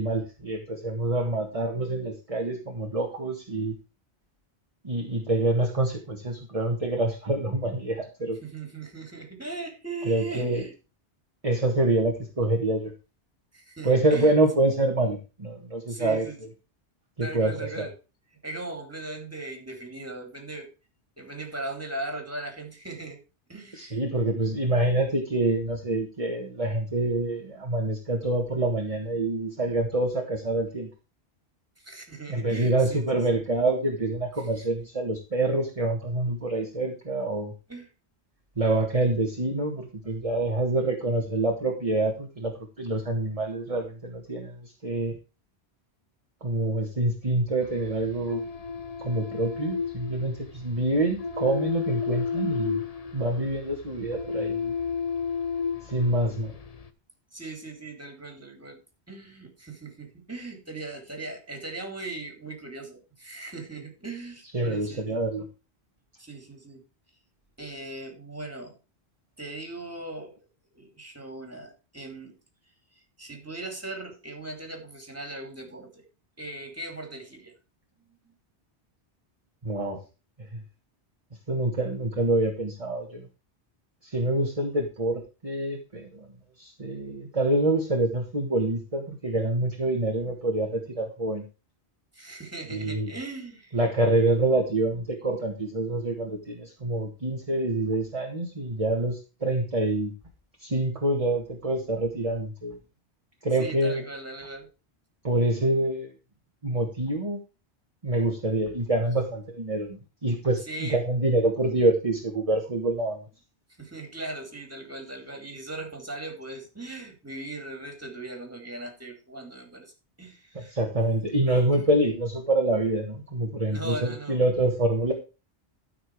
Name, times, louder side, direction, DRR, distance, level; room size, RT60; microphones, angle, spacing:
voice 1, 0.0-3.8 4.8-8.4 10.1-10.6 11.4-12.9 13.8-16.3 17.2-17.9 23.7-30.9 32.3-37.5 38.6-42.5 42.8-45.2 46.4-48.4 49.0-52.8 53.1-54.7 55.9-56.5 64.5-65.4 79.6-80.0 80.5-80.6 81.5-83.2 84.1-86.3 86.6-91.4 92.7-93.1 93.7-100.1 100.6-102.8 103.4-104.0 105.2-106.1 106.6-107.4 108.0-113.2 120.6-125.1, right 2 dB, 30° right, 1 dB, 1.7 m, -26 dB
voice 2, 8.4-10.7 13.5-14.4 15.9-16.4 17.2-17.9 18.4-20.7 21.2-23.2 23.5-24.0 31.8-33.0 33.3-33.4 34.4-34.5 37.7-37.9 57.3-58.8 59.1-65.2 66.2-66.8 67.6-68.8 69.4-70.4 70.7-72.4 73.2-76.0 76.4-77.5 92.1-93.8 103.6-104.7 110.7-111.0 113.8-119.9 120.2-120.8 121.8-121.9 123.7-124.4, right 2 dB, 15° right, 3 dB, 3.0 m, -38 dB
sound 1, 47.6-56.9, left 6 dB, 35° left, 0.9 m, -33 dB
13.0 x 6.1 x 4.7 m, 0.30 s
omnidirectional pair, 1.1 m